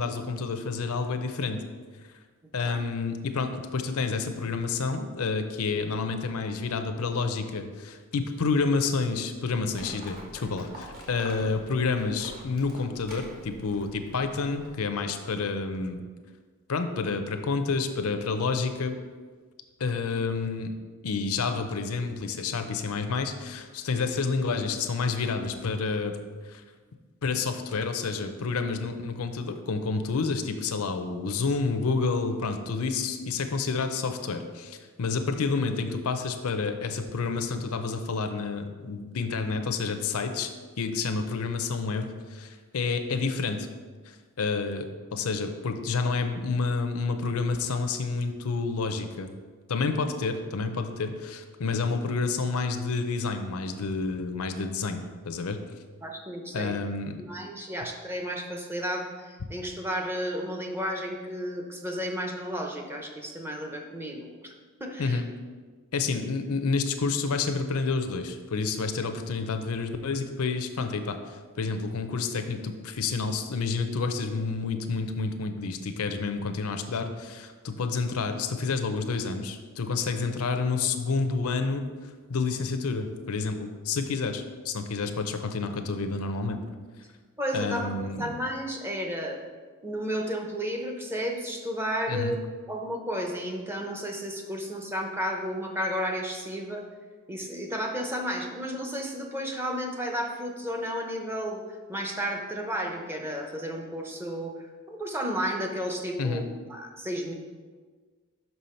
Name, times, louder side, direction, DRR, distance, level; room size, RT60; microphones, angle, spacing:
voice 1, 0.0-1.6 2.5-16.0 16.7-18.9 19.8-20.7 21.0-26.2 26.5-26.6 27.2-40.5 40.8-43.7 44.4-49.3 49.7-55.6 56.5-57.2 65.0-65.2 65.9-81.9 82.3-86.6 87.5-88.3 92.1-92.3 106.2-106.4, left 4 dB, 70° left, 7 dB, 0.6 m, -29 dB
Livestock farm animals working animals, 9.7-14.9, equal, 45° right, 1.5 m, -46 dB
voice 2, 56.0-56.8 57.2-64.5 64.8-65.2 87.4-89.4 89.8-92.4 92.7-96.8 97.3-101.6 101.9-104.5 104.9-106.4 106.7-107.3, equal, 10° right, 2 dB, 0.7 m, -32 dB
5.7 x 5.5 x 4.3 m, 1.5 s
head